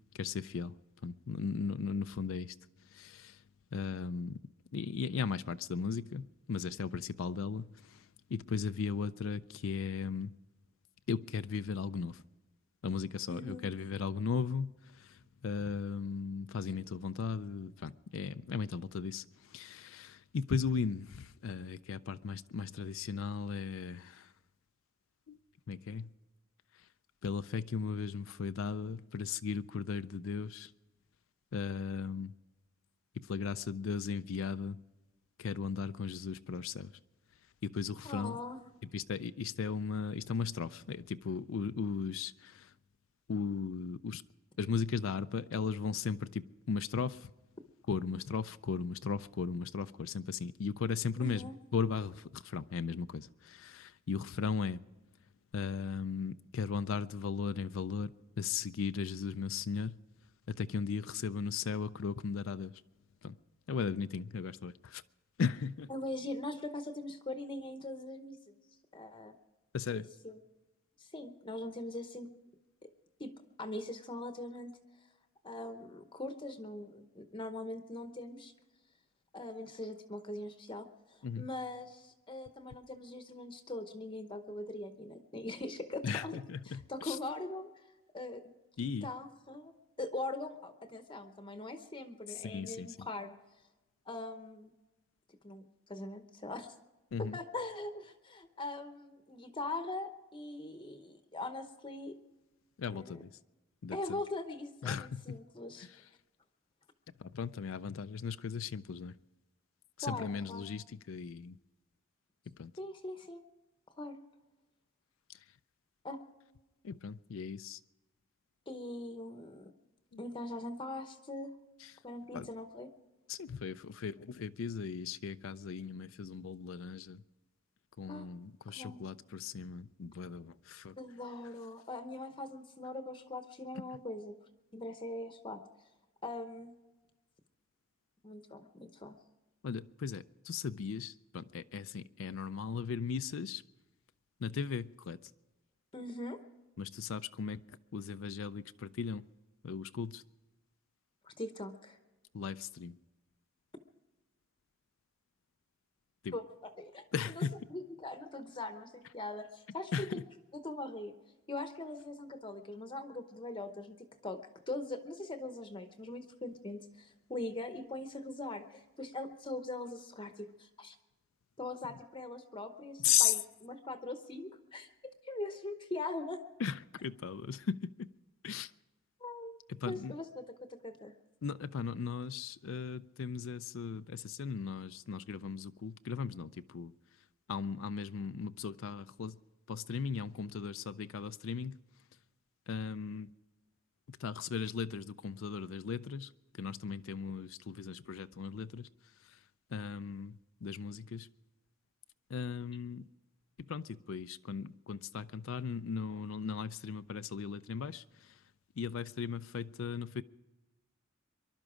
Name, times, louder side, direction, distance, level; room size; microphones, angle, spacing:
voice 1, 0.2-0.7 1.0-2.5 2.9-3.4 3.7-4.4 4.7-8.0 8.3-10.3 11.1-12.2 12.8-14.7 15.0-15.1 15.4-19.2 19.5-24.3 25.3-25.4 25.7-26.1 27.2-30.7 31.5-32.3 33.2-34.8 35.4-36.9 37.6-38.4 38.9-42.7 43.3-44.2 44.6-47.3 47.9-51.4 51.7-54.8 55.5-60.0 60.5-62.7 63.2-63.4 63.7-65.0 65.4-65.9 69.7-70.1 81.2-81.4 86.0-87.2 88.8-89.1 92.3-92.9 97.1-97.4 102.8-103.3 103.8-104.2 104.8-105.4 105.8-105.9 107.2-109.1 110.0-111.6 112.6-112.7 116.8-117.8 122.3-122.5 123.3-127.2 128.0-130.9 139.6-143.6 144.4-145.2 146.8-147.6 147.9-149.2 149.6-150.2 152.3-153.0 156.2-156.3 157.1-157.5 159.9-160.2 173.0-173.3 176.6-178.1 178.4-178.7 179.8-180.1 181.4-186.9 187.5-189.4 189.7-191.8 192.7-193.3 194.1-196.3 196.6-198.9 199.7-200.4 200.6-201.3 202.3-203.0 203.7-208.0 208.8-210.2, left 6 dB, 75° left, 0.4 m, -37 dB
voice 2, 13.3-13.7 16.8-16.9 38.0-38.6 51.2-51.6 65.9-68.6 68.9-69.4 69.9-70.4 71.0-72.3 73.2-73.3 73.6-74.7 75.4-78.5 79.3-86.4 86.6-87.7 88.1-88.4 88.8-89.7 90.0-93.3 94.1-94.7 95.4-96.7 97.2-102.1 102.9-103.2 103.9-105.9 110.0-110.7 112.8-113.4 114.0-114.2 116.0-116.2 118.7-119.7 120.2-121.5 122.0-122.9 128.1-128.3 128.7-129.0 131.0-134.3 134.7-135.6 136.2-136.7 138.2-139.1 145.9-146.4 151.2-152.0 156.3-160.2 160.5-161.1 161.5-164.4 164.7-171.0 171.6-174.9 175.2-176.4 179.2-181.1, left 2 dB, 25° left, 0.8 m, -42 dB
24.0 x 11.5 x 4.9 m
head